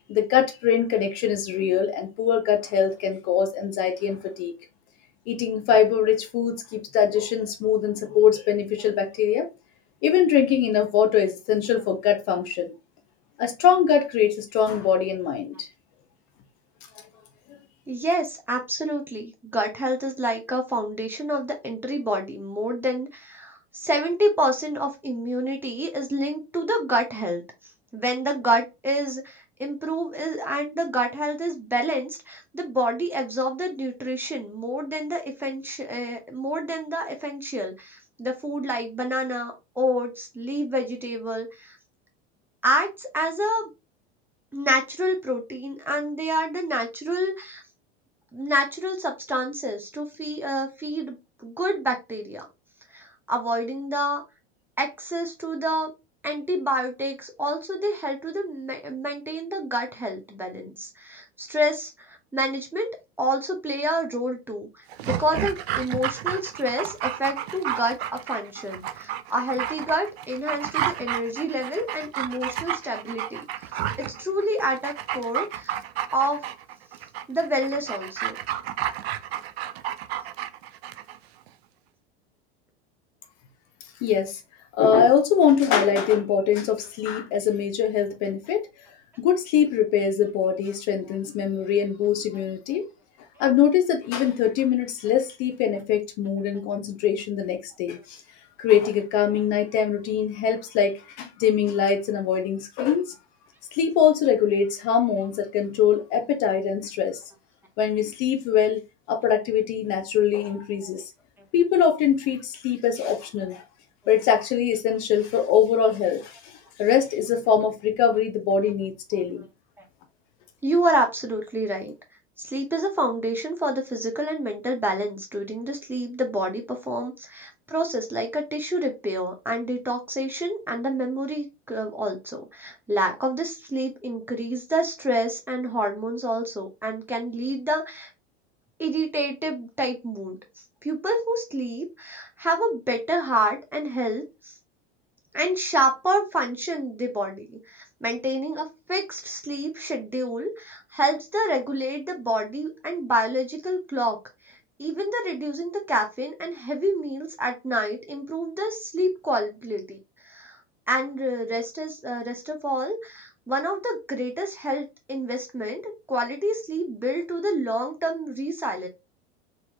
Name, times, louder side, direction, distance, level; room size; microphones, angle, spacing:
voice 1, 0.1-4.5 5.3-9.5 10.0-12.7 13.4-15.7 84.0-84.4 84.8-88.6 89.2-92.9 93.4-98.2 98.6-103.1 103.7-107.2 107.8-108.8 109.1-111.0 111.5-113.6 114.1-116.5 116.8-119.4, left 8 dB, 55° left, 0.9 m, -22 dB
voice 2, 17.9-27.4 27.9-41.8 42.6-43.6 44.5-47.6 48.3-52.5 52.9-54.2 54.8-55.9 56.2-62.9 63.2-73.7 74.0-75.8 76.1-76.5 77.3-78.4 120.6-121.9 122.4-138.1 138.8-140.4 140.8-144.5 145.3-154.2 154.4-160.0 160.2-160.6 160.9-168.9, right 1 dB, 5° right, 1.0 m, -28 dB
Dog, 64.9-81.2 81.5-81.6, right 12 dB, 75° right, 0.5 m, -31 dB
4.0 x 2.9 x 2.8 m
hypercardioid pair, 95°, 32 cm